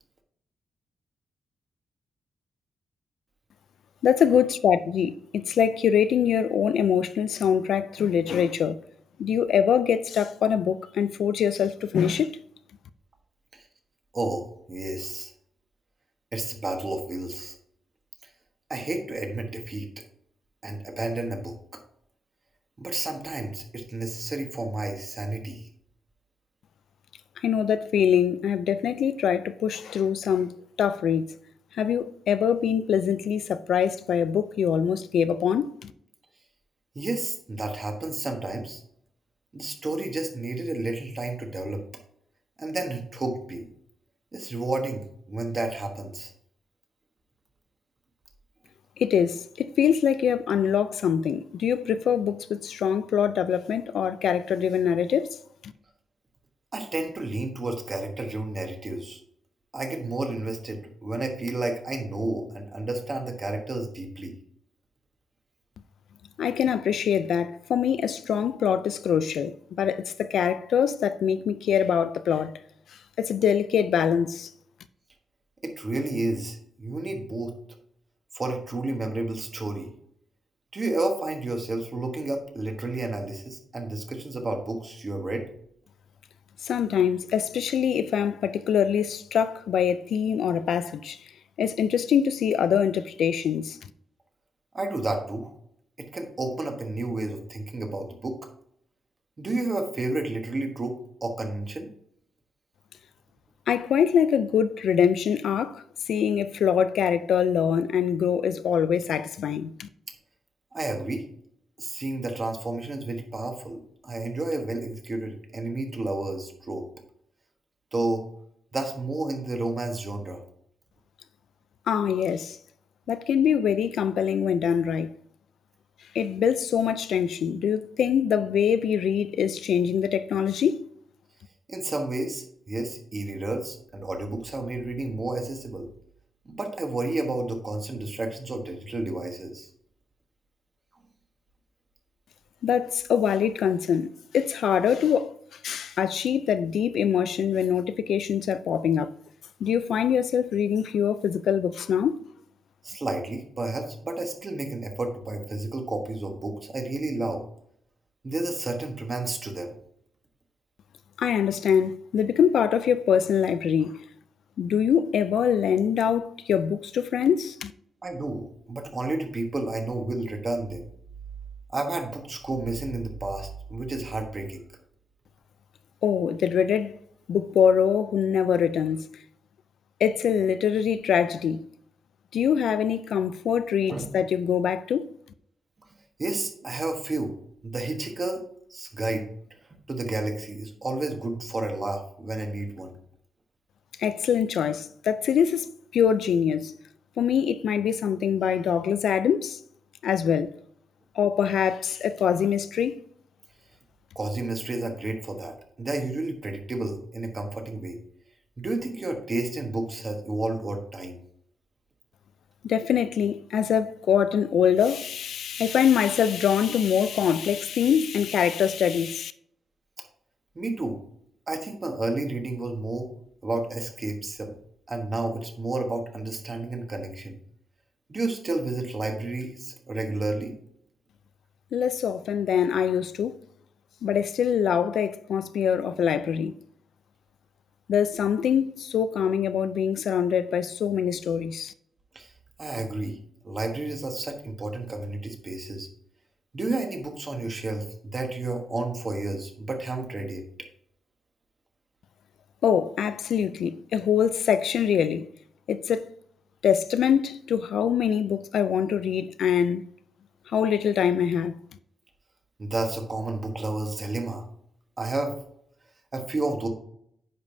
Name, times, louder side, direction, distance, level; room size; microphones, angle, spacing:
voice 1, 4.0-8.8 9.2-12.4 27.4-31.3 31.7-35.9 49.0-55.3 55.6-55.7 66.4-72.5 73.2-74.5 86.6-91.2 91.6-93.8 103.7-109.9 121.9-122.6 123.1-125.1 126.1-130.9 142.6-149.1 149.6-152.2 161.2-164.0 164.6-167.7 176.0-176.9 177.3-179.1 180.0-181.7 182.3-185.1 194.0-196.7 197.2-199.6 200.0-200.5 201.2-202.9 212.6-219.3 231.7-233.4 234.0-236.6 237.9-241.7 252.6-255.3 255.7-256.1 256.6-259.8 260.5-261.6, left 8 dB, 70° left, 0.3 m, -24 dB
voice 2, 14.1-15.3 16.3-17.5 18.7-19.9 20.6-21.8 22.8-25.7 36.9-38.8 39.5-41.8 42.6-43.7 44.3-46.3 56.7-59.2 59.7-64.3 75.6-77.5 78.3-79.9 80.7-85.5 94.7-95.5 96.0-98.4 99.4-100.9 101.2-101.9 110.7-111.2 111.8-116.8 117.9-118.3 118.7-120.4 131.7-135.9 136.4-139.7 152.8-157.4 158.2-159.7 168.0-170.9 171.7-174.6 183.9-184.1 186.2-187.3 187.6-188.4 188.7-189.3 189.9-192.9 204.1-208.0 208.6-211.2 220.5-221.0 221.5-223.1 223.4-224.6 224.9-227.4 228.1-230.5 242.1-242.3 242.6-243.2 243.4-245.9 246.5-247.9 248.1-250.4 262.6-264.4 265.0-265.3 266.1-266.7, right 2 dB, 25° right, 1.2 m, -31 dB
9.6 x 5.2 x 2.7 m
wide cardioid pair, 175°, 0 cm